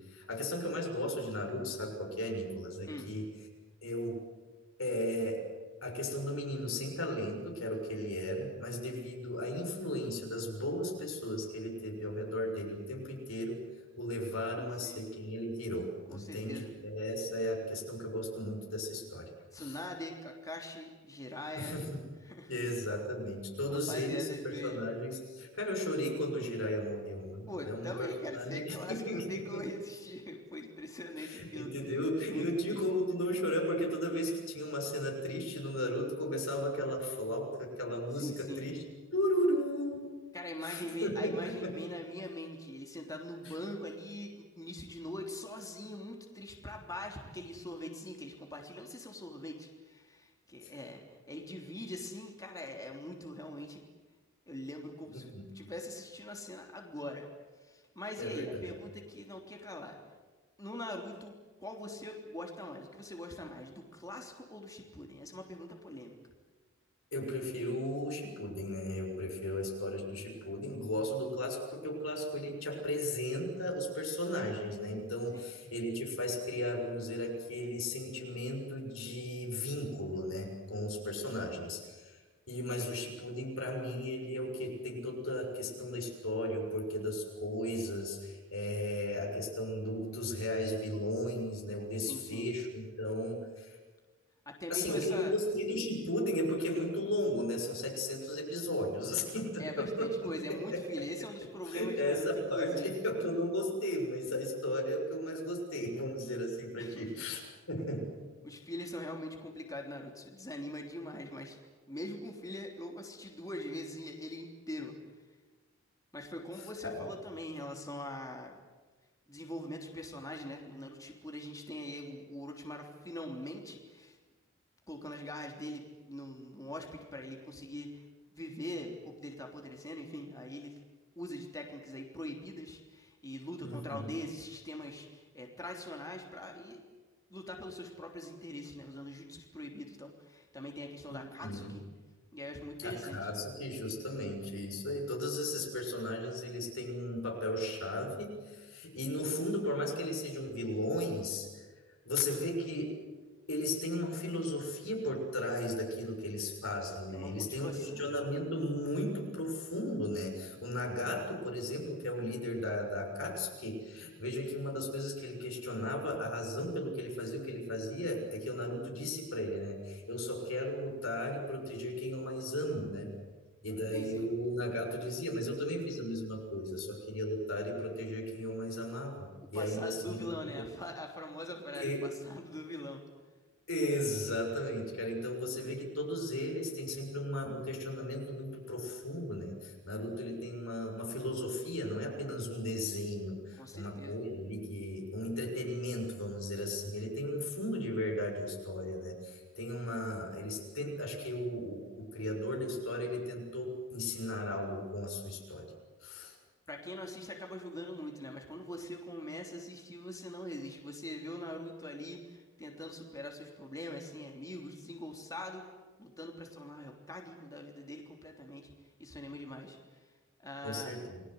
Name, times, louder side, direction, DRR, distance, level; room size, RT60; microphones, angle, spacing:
voice 1, 0.0-3.3 3.8-4.2 4.8-5.5 5.8-13.6 14.0-19.8 21.6-22.0 22.5-29.7 31.2-38.8 39.1-40.0 40.6-41.8 43.4-43.6 55.1-55.5 58.2-58.7 67.1-82.2 82.5-93.8 94.7-101.1 101.7-108.1 116.8-117.1 133.6-134.1 141.1-141.7 142.8-151.7 152.1-153.0 153.5-173.1 173.6-180.7 181.8-182.1 183.7-205.7 206.0-206.4 220.6-221.2, left 1 dB, 85° left, 2 dB, 6.8 m, -36 dB
voice 2, 14.6-15.0 16.1-16.7 19.5-21.8 22.2-22.5 23.6-24.8 27.5-32.8 38.1-38.7 40.3-53.8 54.5-57.3 57.6-59.9 60.6-61.3 61.6-66.2 75.3-75.4 92.1-92.5 94.4-95.3 99.6-102.9 106.8-107.3 108.4-111.6 111.9-114.9 116.1-118.6 119.3-124.2 124.9-128.0 128.3-130.7 131.1-136.8 137.3-141.8 142.3-143.3 157.1-158.1 173.9-174.3 179.4-183.0 193.6-194.2 206.7-215.6 216.0-218.7 219.0-219.8 220.4-220.9, left 1 dB, 15° left, 1 dB, 3.3 m, -43 dB
30.0 x 22.5 x 8.1 m, 1.3 s
head